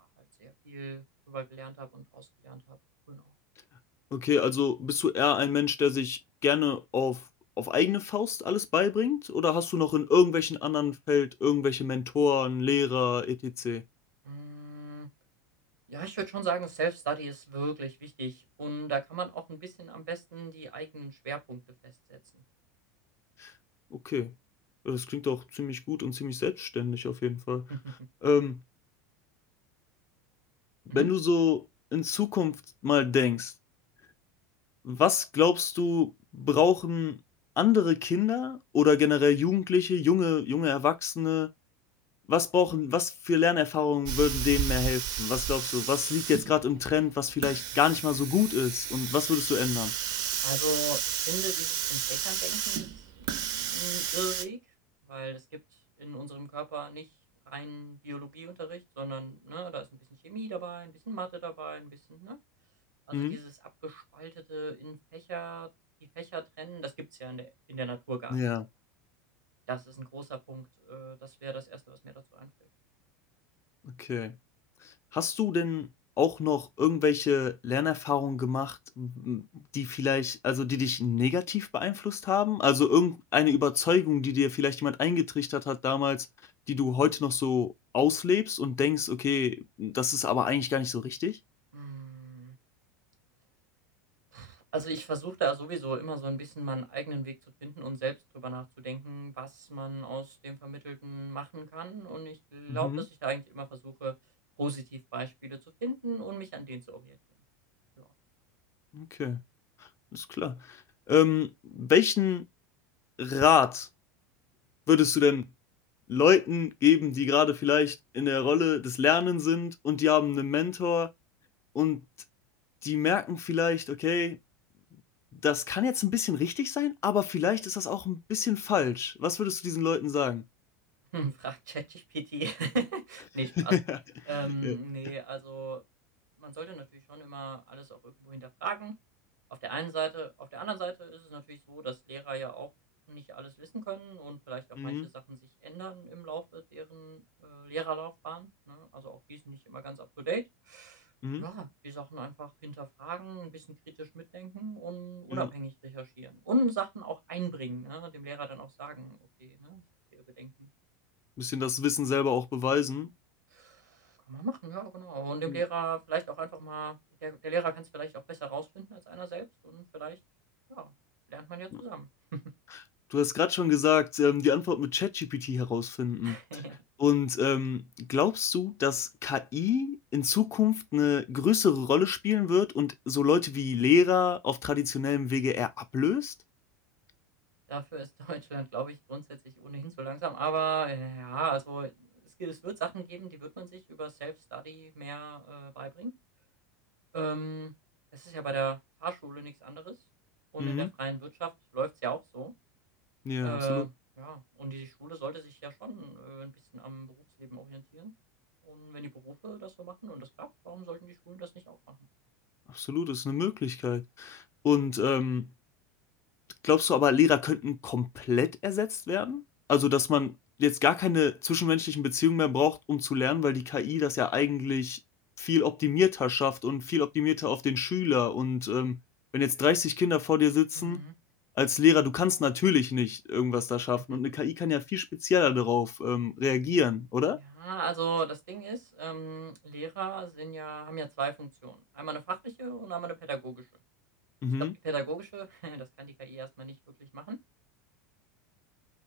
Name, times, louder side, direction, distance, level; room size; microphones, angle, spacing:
voice 1, 0.2-2.8 3.1-3.3 14.2-15.1 15.9-21.6 22.1-22.4 27.7-27.9 30.9-31.1 50.4-54.6 55.0-55.4 56.0-57.1 57.5-59.9 60.2-62.4 63.1-63.6 63.8-65.7 66.2-66.9 67.2-68.4 69.7-72.5 91.7-92.5 94.3-97.3 97.6-104.1 104.6-107.2 131.1-133.8 134.3-135.8 136.4-138.9 139.6-142.7 143.1-151.1 151.4-153.7 154.0-159.8 160.1-160.7 163.5-170.2 170.7-170.9 171.3-172.4 176.2-176.8 187.7-192.1 192.4-196.1 197.1-197.7 198.1-199.9 200.5-202.5 203.4-203.9 204.2-208.1 208.6-212.0 230.8-231.1 234.1-234.2 237.3-243.7 244.6-247.4, right 4 dB, 85° right, 0.7 m, -37 dB
voice 2, 4.1-7.2 7.6-13.8 23.4-23.5 23.9-24.3 24.8-27.7 28.2-28.6 30.9-31.6 31.9-33.5 34.8-37.2 37.6-41.5 42.3-49.9 63.1-63.4 68.3-68.6 74.0-74.3 75.1-75.9 76.2-86.3 86.7-91.4 102.7-103.0 108.9-109.4 110.1-110.8 111.1-112.4 113.2-113.9 114.9-115.5 116.1-121.1 121.7-122.0 122.8-124.4 125.4-130.4 133.7-134.0 134.6-134.8 144.8-145.1 151.2-151.4 155.3-155.5 161.4-163.1 165.5-165.6 173.1-176.4 177.0-186.3 200.6-200.9 203.3-203.8 212.7-215.5 216.6-219.4 219.7-220.3 220.6-225.0 225.4-229.0 229.3-231.0 231.6-237.4 244.4-244.7, left 8 dB, 30° left, 0.4 m, -27 dB
Hiss, 44.1-54.4, right 10 dB, 50° right, 0.4 m, -32 dB
2.4 x 2.2 x 3.1 m
hypercardioid pair, 85°, 9 cm